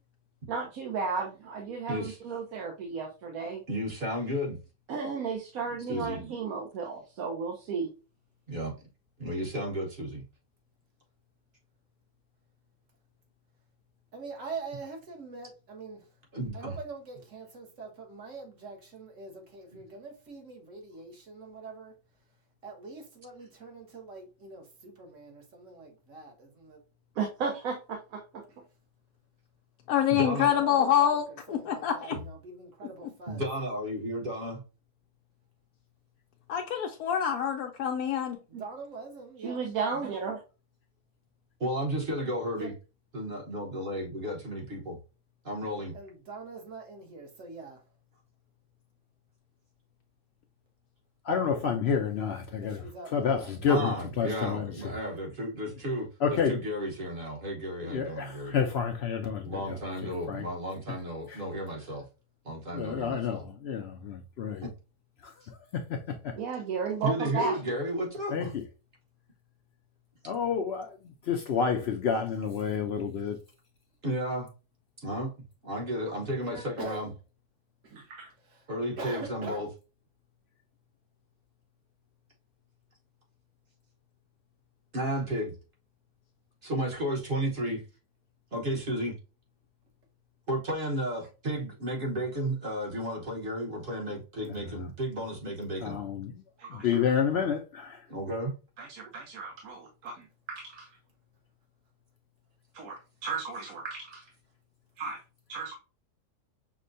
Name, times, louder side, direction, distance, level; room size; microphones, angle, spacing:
voice 1, 0.5-3.6 4.9-7.9 27.2-28.4 38.5-38.6 39.4-40.4 66.3-67.6 76.5-76.6 78.1-78.3 96.6-97.0 98.8-100.9 102.7-104.2 105.0-105.2 105.5-105.7, right 5 dB, 75° right, 1.2 m, -34 dB
voice 2, 3.7-4.6 5.9-6.2 8.5-8.7 9.2-10.2 16.3-16.7 19.7-19.8 30.1-30.5 32.1-32.2 33.3-34.6 41.6-42.7 43.1-45.0 45.4-45.9 53.7-58.6 59.4-62.1 62.4-63.4 64.6-64.7 67.0-68.5 74.0-74.5 75.0-75.3 75.6-77.1 78.7-79.7 84.9-85.5 86.6-87.8 88.5-89.2 90.5-96.0 98.1-98.6, right 1 dB, 40° right, 1.0 m, -33 dB
voice 3, 14.1-16.1 16.5-22.0 22.6-26.8 30.4-33.5 38.5-39.7 42.5-42.7 45.9-47.8 52.6-53.5 76.8-77.0 77.8-78.0 78.4-78.6 79.0-79.7, right 4 dB, 60° right, 1.5 m, -43 dB
voice 4, 29.9-32.2 36.5-38.4, left 9 dB, 85° left, 1.1 m, -26 dB
voice 5, 51.2-52.8 53.1-54.7 56.2-56.6 57.8-60.5 61.3-61.4 62.7-64.7 65.2-66.4 68.3-68.6 70.2-73.4 94.5-94.9 95.8-96.4 96.7-98.1, left 6 dB, 65° left, 0.6 m, -30 dB
5.9 x 2.2 x 2.5 m
omnidirectional pair, 1.5 m